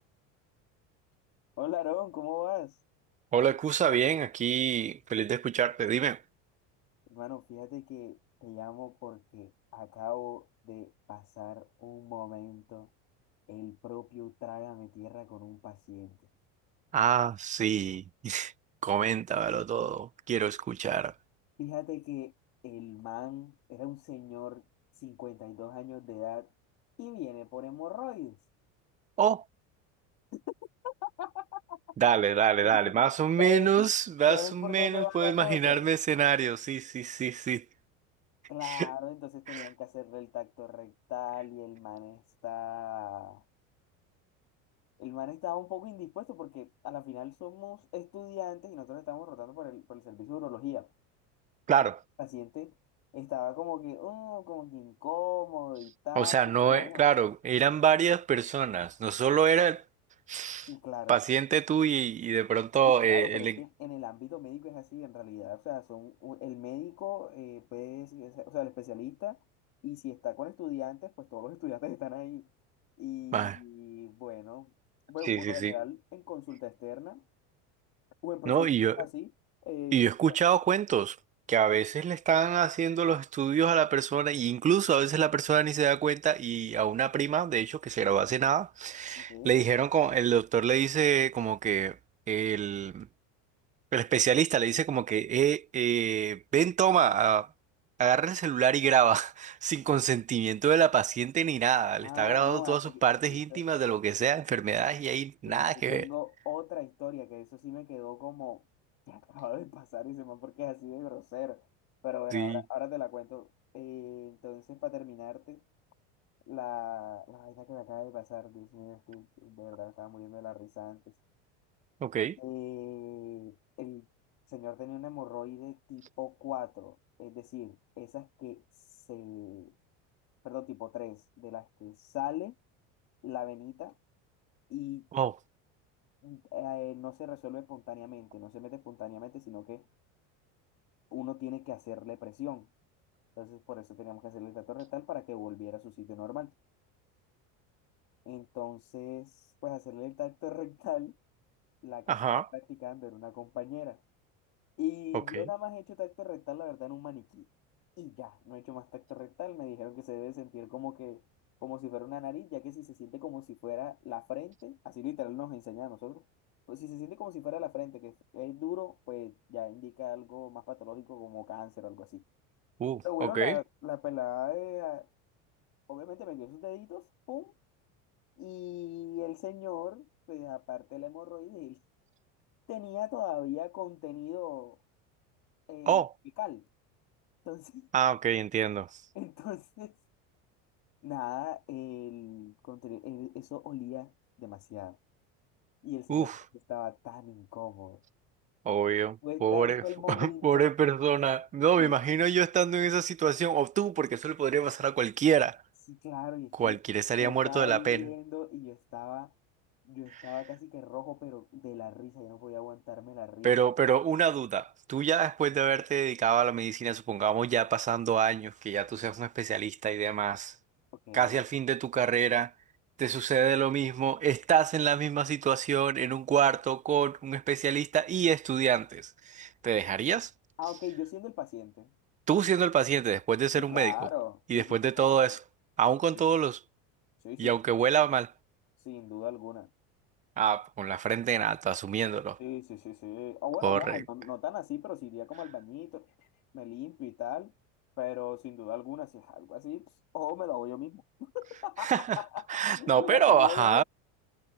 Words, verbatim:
Hola, Aarón, ¿cómo vas? Hola, Cusa, bien, aquí feliz de escucharte. Dime. Hermano, fíjate que te llamo porque acabo de pasar un momento, el propio trágame tierra con un paciente. Ah, sí, coméntamelo todo, quiero escuchar. Fíjate que el man era un señor cincuenta y dos años de edad y viene por hemorroides. Oh, dale, dale, dale, más o ¿Sabes, menos, más o sabes por dónde menos va puedo la cosa? imaginarme escenarios. Sí, sí, sí, sí. Claro, entonces tenían que hacerle el tacto rectal y el man está el man estaba un poco indispuesto porque a la final somos estudiantes y nosotros estamos rotando por el, por el servicio de urología. Claro, El paciente estaba como que, oh, como que incómodo y o sea, tal, no, e- como, claro, eran varias personas, no solo era el y claro, paciente tú y, y de sí, pronto claro, eh, el... pero es que en- en el ámbito médico es así, en realidad, o sea, son, u- el médico, eh, pues, es- o sea, el especialista, y si está con estudiantes, pues todos los estudiantes están ahí. Ah, Y bueno, bueno, sí, por lo sí, sí. general, en consulta externa o en No, y yo, procedimientos así, y yo he eh, escuchado cuentos que a veces le están haciendo los estudios a la persona, e incluso a veces la persona ni se da cuenta, y a una prima, de hecho, que se graduó hace nada, le ok, dijeron como, el doctor le dice como que el, el especialista le dice como que, eh, eh, ven, toma, a- agarra el celular y graba, sin consentimiento de la paciente ni nada, le está ah, grabando no, todas sus aquí, partes aquí te, íntimas de lo que sea, enfermedades y hay nada aquí que ver. tengo otra historia que eso sí me quedó como, que acaba de pasar y se me porque es así de grosero, pero bueno, ahora, Sí. ahora te la cuento. Eh, entonces, para terminarte, la, la vaina que me acaba de pasar, Dios mío, es que de verdad estaba muriendo de la risa antes. Ok. Eh, el señor tenía una hemorroide tipo cuatro, es decir, esas que se, perdón, tipo tres, de las que sale la venita y Oh, eh, no se resuelve espontáneamente, no se mete espontáneamente, sino que uno tiene que hacerle presión. Entonces, por eso teníamos que hacerle el trato rectal para que volviera a su sitio normal. Entonces, pues hacerle el tacto rectal, la que estaba ajá, practicando era una compañera. Y yo ok. nada más he hecho tacto rectal, la verdad, en un maniquí. Y ya, no he hecho más tacto rectal. Me dijeron que se debe sentir como que, como si fuera una nariz, ya que si se siente como si fuera la frente, así literal nos enseña a nosotros. Pues si se siente como si fuera la frente, que es, es duro, pues ya indica algo más patológico como cáncer o algo así. Uh, Pero bueno, ok. la, la pelada eh, ah, obviamente metió sus deditos, pum, y el señor, pues aparte de la hemorroide, él tenía todavía contenido eh, Oh, fecal. Entonces, ah, ok, entiendo. entonces, nada, el, conte- el- eso olía demasiado. Y el señor Uf, estaba tan incómodo. obvio. Fue Pobre, tanto el pobre momento, persona. No, me sí, imagino yo estando en esa situación, o tú, porque eso le podría pasar a cualquiera. sí, claro, y es que Cualquiera estaría lo muerto de estaba la pena. viviendo y yo estaba, yo estaba casi que rojo, pero de la risa, yo no podía aguantarme la risa. Pero, pero una duda. Tú ya después de haberte dedicado a la medicina, supongamos ya pasando años, que ya tú seas un especialista y demás, Ok, casi al fin de tu carrera, te sucede lo mismo, estás en la misma situación, en un cuarto con un especialista y estudiantes. ¿Te dejarías? ah, ok, yo siendo el paciente. Tú siendo el paciente, después de ser Sí, un médico, claro, y después de todo eso, no, aún con todos los, sí, y sí, aunque huela mal, sin duda alguna. ah, con la frente en alto, asumiéndolo. Sí, sí, sí, sí. O bueno, no, no, Correcto. no tan así, pero sí iría como al bañito, me limpio y tal, pero sin duda alguna, si es algo así, pues, o me lo hago yo mismo. No, Me lo pero, hago yo ajá, mismo.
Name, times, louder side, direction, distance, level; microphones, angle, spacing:
voice 1, 1.6-2.7 7.1-12.9 13.5-16.2 21.6-22.3 22.6-24.6 25.0-26.5 27.0-28.4 30.3-30.4 30.8-31.8 32.8-32.9 33.4-33.9 34.3-35.8 38.5-43.4 45.0-50.9 52.2-52.7 53.1-57.0 60.7-61.2 62.9-69.4 69.8-72.5 73.0-74.7 75.1-77.2 78.2-78.7 79.0-79.3 79.6-80.0 89.2-89.6 102.0-102.9 103.3-103.6 105.5-108.6 109.1-111.6 112.0-113.5 113.7-115.6 116.5-121.0 122.4-124.0 124.5-128.6 129.1-129.7 130.4-132.5 133.2-133.9 134.7-135.0 136.2-139.8 141.1-142.7 143.4-146.5 148.3-149.3 149.6-151.1 151.8-154.0 154.8-157.4 158.0-161.2 161.6-166.2 166.7-172.2 173.0-175.1 175.9-177.5 178.4-181.8 182.7-184.8 185.7-186.0 186.4-186.6 187.4-187.9 189.1-189.9 191.0-194.1 194.4-195.0 195.8-196.3 196.7-198.0 199.2-200.6 201.8-201.9 205.9-206.8 207.2-209.3 209.9-213.5 221.1-221.4 230.6-231.9 233.6-235.2 237.2-237.5 238.8-239.7 242.4-246.1 246.5-247.5 248.0-249.9 250.1-252.4 252.7-253.8, left 16 dB, 50° left, 2.3 m, -39 dB
voice 2, 3.3-6.2 16.9-18.5 18.8-21.1 29.2-29.4 32.0-37.6 38.6-38.9 39.5-39.7 51.7-52.0 56.2-59.8 60.3-60.7 61.1-63.6 73.3-73.6 75.2-75.7 78.5-79.0 79.9-81.2 81.5-92.0 92.3-93.1 93.9-97.5 98.0-106.1 112.3-112.6 122.0-122.4 135.1-135.4 152.1-152.5 155.1-155.4 172.8-173.6 185.9-186.1 187.9-189.0 196.1-196.4 198.7-199.8 200.1-205.6 206.5-208.1 210.1-210.2 213.4-220.5 221.1-222.5 223.0-230.3 232.3-233.9 234.5-235.4 235.8-236.6 237.4-238.3 240.4-242.4 243.6-244.0 251.8-252.2 252.5-253.8, right 9 dB, 20° right, 0.5 m, -26 dB
supercardioid pair, 140°, 37 cm